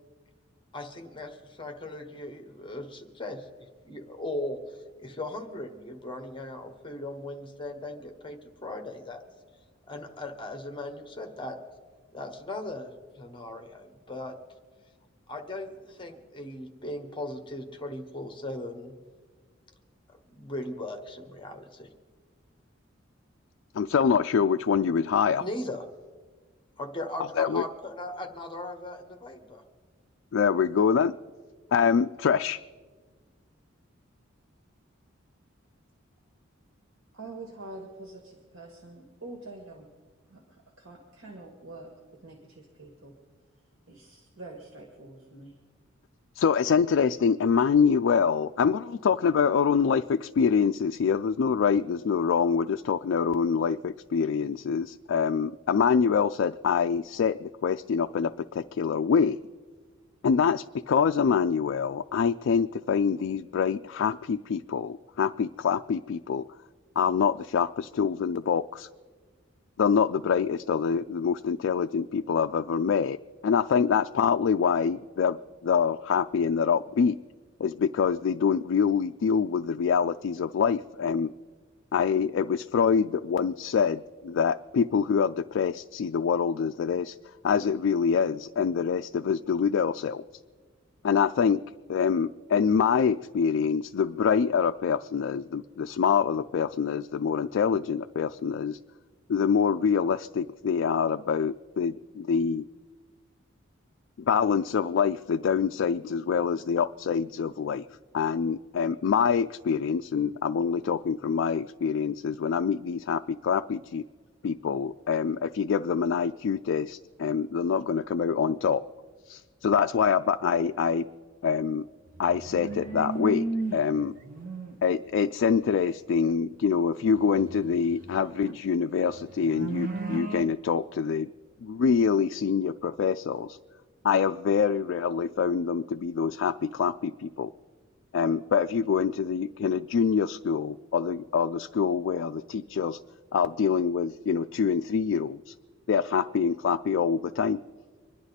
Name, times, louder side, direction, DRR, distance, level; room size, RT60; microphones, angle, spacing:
voice 1, 0.7-4.6 5.0-9.2 9.9-11.6 12.1-14.3 15.3-18.9 20.1-21.9 25.4-25.8 26.8-29.6, left 1 dB, 25° left, 6 dB, 1.3 m, -38 dB
voice 2, 23.7-25.5 27.4-27.6 30.3-31.1 31.7-32.6 46.4-59.4 60.2-66.4 67.0-68.9 69.8-73.2 73.4-77.2 77.6-81.3 81.9-87.2 87.4-90.2 91.0-91.6 91.9-98.8 99.3-102.6 104.3-107.9 108.1-114.0 114.4-118.8 119.3-121.1 121.4-121.8 122.2-123.5 123.7-124.1 124.8-131.3 131.6-133.6 134.0-137.5 138.1-143.0 143.3-145.5 145.9-147.6, left 6 dB, 65° left, 8 dB, 0.3 m, -25 dB
voice 3, 37.1-39.9 40.3-43.2 43.9-45.6, right 2 dB, 90° right, 0 dB, 2.1 m, -45 dB
sound 1, 122.1-123.9 124.2-124.7 127.2-128.5 129.0-130.4, right 3 dB, 40° right, 1.3 m, -34 dB
25.0 x 11.0 x 4.1 m, 1.5 s
head